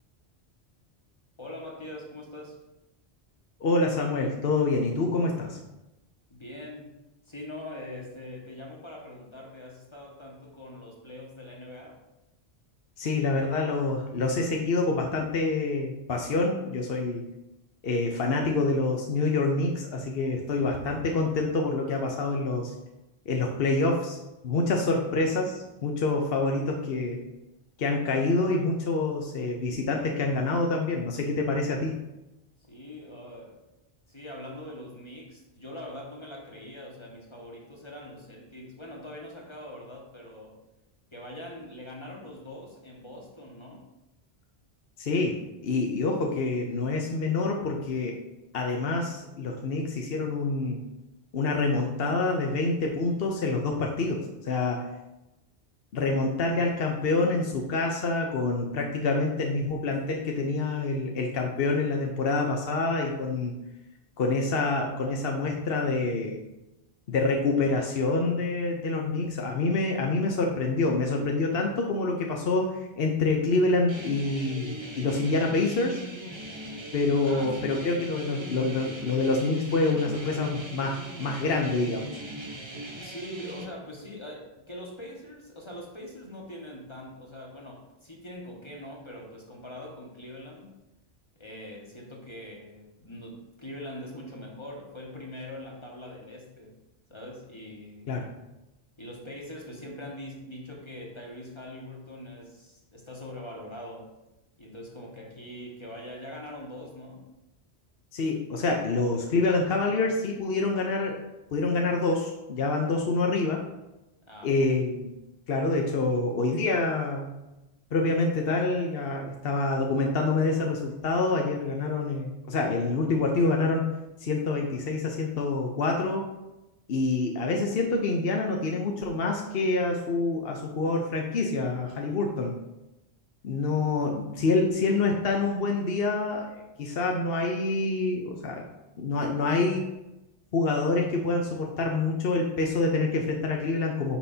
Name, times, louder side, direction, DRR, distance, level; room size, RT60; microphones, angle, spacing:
voice 1, 1.4-2.6 6.3-6.9 7.3-12.0 32.7-33.6 34.1-40.6 41.1-43.8 77.2-77.9 83.0-90.8 91.4-96.8 97.1-98.1 99.0-104.1 104.6-107.3 114.2-114.7, left 1 dB, 25° left, -2 dB, 1.6 m, -42 dB
voice 2, 3.6-5.6 13.0-17.2 17.8-22.7 23.3-24.2 24.4-27.2 27.8-32.0 45.0-48.2 48.5-50.8 51.3-54.9 55.9-63.5 64.2-66.4 67.1-76.0 76.9-82.1 98.1-98.3 108.1-111.2 111.5-113.7 114.4-115.1 115.5-117.3 117.9-123.9 124.2-126.3 126.9-132.5 133.4-138.6 139.0-139.8 140.5-144.2, left 3 dB, 60° left, 1 dB, 1.0 m, -27 dB
sound 1, 73.9-83.7, right 1 dB, 25° right, 1.0 m, -40 dB
9.8 x 6.0 x 2.8 m, 0.97 s
omnidirectional pair, 1.1 m